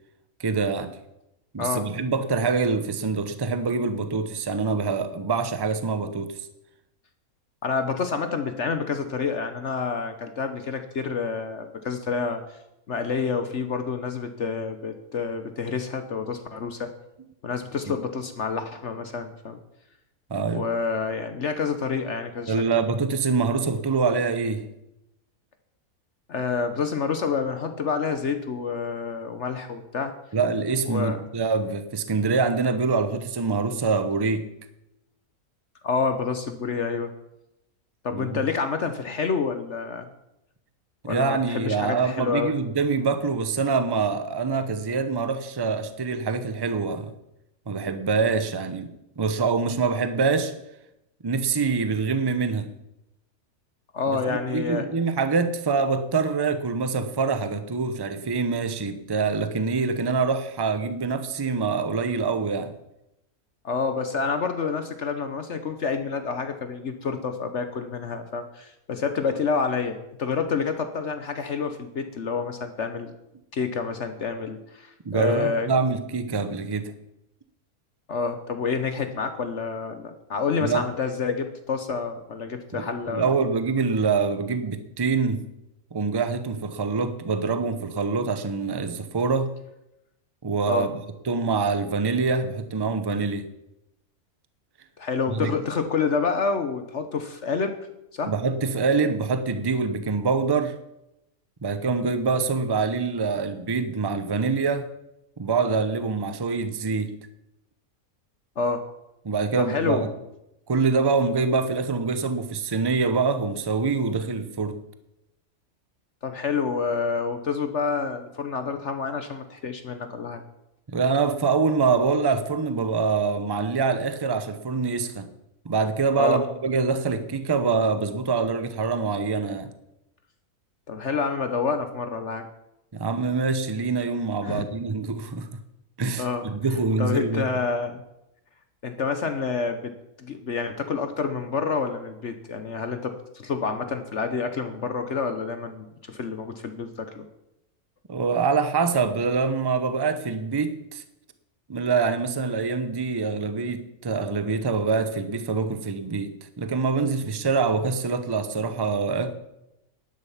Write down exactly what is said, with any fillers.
كده يعني. بس اه. بحب اكتر حاجه اللي في السندوتشات، احب اجيب البطوطس، يعني انا بح- بعشق حاجه اسمها بطوطس. انا البطاطس عامه بتتعمل بكذا طريقه، يعني انا اكلتها قبل كده كتير آه، بكذا طريقه. مقليه، وفي برضو ناس بت بت بتهرسها بتبقى بطاطس مهروسه، وناس بتسلق بطاطس مع اللحمه مثلا، فاهم؟ ايوه. ويعني ليها كذا طريقه، يعني كذا شكل. البطوطس المهروسه بتقولوا عليها ايه؟ آه، بطاطس المهروسه بقى بنحط بقى عليها زيت و- وملح وبتاع. لا الاسم و ده في اسكندريه عندنا بيقولوا على البطوطس المهروسه بوريك. اه البطاطس البوريه، ايوه. طب وانت ليك عامه في الحلو ولا ولا ما يعني بتحبش الحاجات اما الحلوه بيجي قوي؟ قدامي باكله، بس انا ما انا كزياد ما اروحش اشتري الحاجات الحلوه، ما بحبهاش يعني، مش او مش ما بحبهاش، نفسي بتغم منها. اه بس بيجي يعني. قدامي حاجات فبضطر اكل، مثلا فرح جاتوه مش عارف ايه ماشي بتاع، لكن ايه، لكن انا اروح اجيب بنفسي ما قليل قوي يعني. اه بس انا برضو نفس الكلام، لما مثلا يكون في عيد ميلاد او حاجه فبنجيب تورته فباكل منها، فاهم؟ بس هي بتبقى تقيله قوي عليا. انت جربت قبل كده طب تعمل حاجه حلوه في البيت، اللي هو مثلا تعمل كيكه مثلا، تعمل جربت اه, اعمل كيكه قبل كده. آه طب وايه، نجحت معاك ولا ولا هقول لي مثلا لا، عملتها ازاي؟ جبت طاسه ولا جبت حله ولا الاول ايه؟ بجيب ال... بجيب بيضتين، وأقوم جاي حاططهم في الخلاط، بضربهم في الخلاط عشان الزفاره، اه وبحطهم مع الفانيليا، بحط معاهم فانيليا. حلو. بتاخد تاخد كل ده بقى وتحطه في قالب، صح؟ بحط في قالب، بحط الدقيق والبيكنج باودر، بعد كده أقوم جايب بقى صابب عليه ال- البيض مع الفانيليا، وبقعد اقلبهم مع شويه زيت. اه وبعد كده طب حلو. بقى كل ده بقى قوم جاي بقى في الاخر، قوم جاي صبه في الصينيه بقى ومسويه وداخل الفرن. طب حلو. آه، وبتظبط بقى الفرن على درجه حرارة معينه عشان ما تحرقش منك ولا حاجه؟ يعني انا في اول ما بولع الفرن ببقى معليه على الاخر عشان الفرن يسخن، بعد كده بقى لما اه باجي ادخل الكيكه ب- بظبطه على درجه حراره معينه يعني. طب حلو يا عم، ما دوقنا في مره ولا حاجه؟ يا عم ماشي، لينا يوم مع بعضينا ندوخ. اه. ندوخ طب وننزل انت ناكل. انت مثلا بت... يعني بتاكل اكتر من بره ولا من البيت؟ يعني هل انت بتطلب عامه في العادي اكل من بره وكده، ولا دايما بتشوف اللي موجود في البيت وتاكله؟ وعلى حسب، لما ببقى قاعد في البيت، لا يعني مثلا الأيام دي أغلبية أغلبيتها ببقى قاعد في البيت فباكل في البيت، لكن ما بنزل في الشارع وأكسل أطلع الصراحة.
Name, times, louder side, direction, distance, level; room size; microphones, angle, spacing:
voice 1, 0.4-1.0 1.5-6.3 17.9-18.0 20.3-20.6 22.5-24.7 30.3-34.5 38.1-38.4 41.0-47.1 47.7-50.6 51.2-52.7 54.1-62.7 75.0-76.9 80.6-80.8 82.7-85.4 85.9-89.6 90.4-90.9 91.3-93.5 95.3-95.5 98.3-100.7 101.6-104.9 105.4-107.1 109.2-110.1 110.7-114.8 120.9-125.3 125.6-129.7 132.9-135.5 136.0-137.5 148.1-151.0 151.7-159.3, right 4 dB, 20° right, 0.7 m, -25 dB
voice 2, 7.6-12.4 12.9-16.9 17.4-19.6 20.5-22.6 26.3-30.1 30.9-31.2 35.8-37.1 38.0-40.1 41.0-42.5 53.9-54.8 63.6-73.1 73.5-75.7 78.1-83.3 90.7-90.9 95.0-97.8 98.1-98.3 108.6-108.8 109.6-110.0 116.2-120.4 126.2-126.4 130.9-132.5 134.4-134.6 136.2-136.4 137.0-138.0 138.8-139.9 140.2-147.2, left 5 dB, 55° left, 1.2 m, -28 dB
12.0 x 10.5 x 5.7 m
omnidirectional pair, 1.5 m